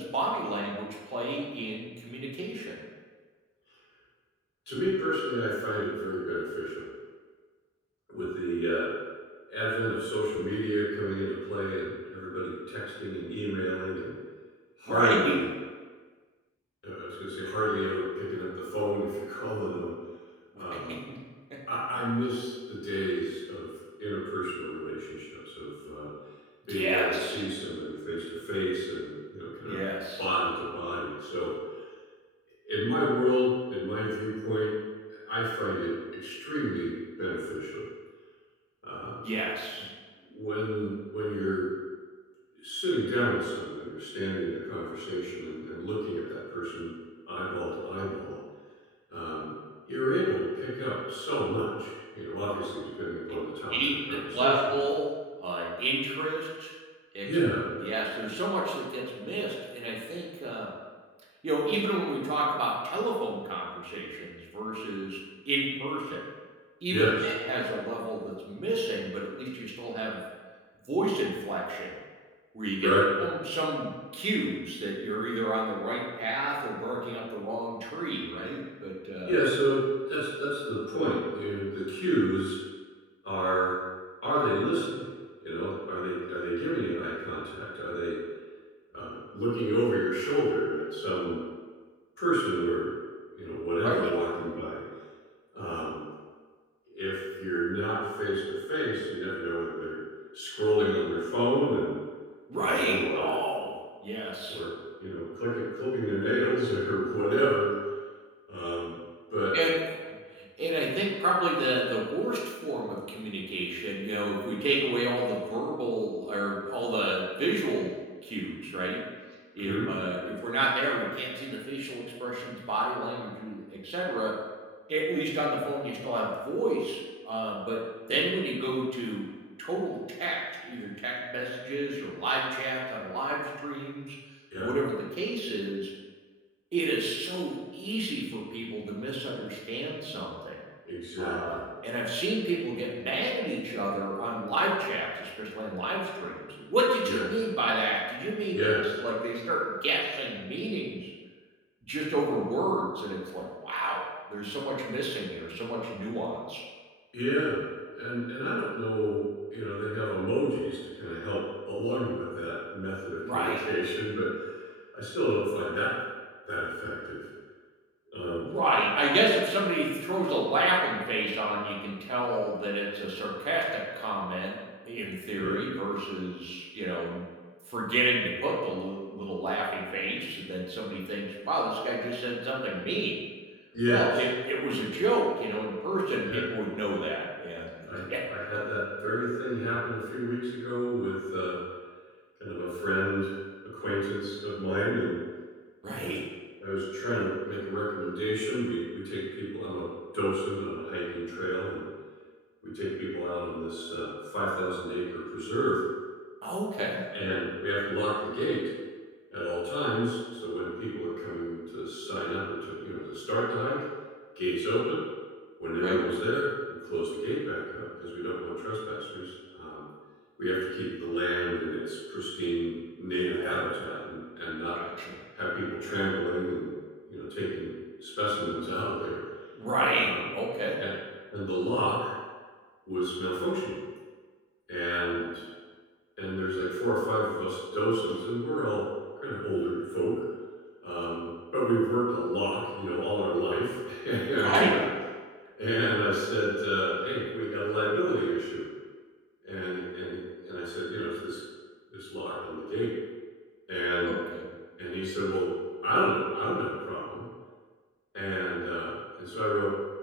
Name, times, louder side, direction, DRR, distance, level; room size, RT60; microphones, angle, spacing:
voice 1, 0.0-2.8 14.9-15.4 20.5-21.2 21.5-21.6 26.7-27.4 29.6-30.2 39.2-39.9 53.3-53.4 53.7-55.1 55.4-56.8 57.1-57.3 57.7-60.7 61.4-66.3 66.8-70.2 70.9-72.0 72.5-72.9 73.2-79.3 93.8-94.1 102.5-103.8 104.0-104.6 109.5-109.8 110.3-117.9 118.2-119.0 119.6-124.3 124.9-127.8 128.1-129.3 129.6-134.2 134.6-135.9 136.7-140.6 141.2-151.1 151.9-156.6 163.3-163.6 168.4-174.6 174.8-177.2 177.7-183.3 183.9-188.2 195.8-196.2 206.4-207.0 215.8-216.0 223.4-223.9 224.8-225.2 229.6-230.8 234.9-235.3 244.4-244.7 254.0-254.4, right 2 dB, 35° right, -2 dB, 0.4 m, -31 dB
voice 2, 4.7-6.9 8.1-8.9 9.5-14.1 14.8-15.5 16.8-19.9 20.6-20.9 21.7-23.7 24.0-26.1 26.7-29.8 30.2-31.8 32.6-34.7 35.1-35.9 36.2-37.8 38.8-39.2 40.2-41.7 42.6-46.9 47.3-48.4 49.1-49.5 49.9-54.5 57.2-57.7 66.9-67.3 72.8-73.1 79.3-79.8 80.1-82.6 83.2-83.8 84.2-85.1 85.4-88.2 88.9-91.4 92.2-92.9 93.4-94.8 95.5-96.0 96.9-100.0 100.3-102.0 102.6-103.3 104.5-104.7 105.0-107.7 108.5-108.9 109.3-109.5 119.6-119.9 134.5-134.8 140.8-141.6 147.0-147.2 148.5-149.0 157.1-157.6 157.9-159.2 159.5-161.4 161.7-165.9 166.5-167.3 168.1-168.5 175.4-175.6 183.7-184.2 186.3-186.4 187.8-191.6 192.4-193.4 193.7-195.2 195.9-196.2 196.6-199.8 200.1-201.8 202.6-205.8 207.1-208.6 209.3-213.8 214.4-215.0 215.6-219.9 220.4-224.8 225.3-226.7 227.1-227.7 228.0-229.2 230.0-230.2 230.8-230.9 231.3-232.2 232.9-233.7 234.7-235.5 236.2-238.8 239.2-240.1 240.8-244.8 245.6-248.7 249.4-251.4 251.9-252.9 253.7-254.1 254.8-255.5 255.8-257.2 258.1-259.7, right 1 dB, 65° left, -7 dB, 1.2 m, -30 dB
2.8 x 2.4 x 3.0 m, 1.4 s
head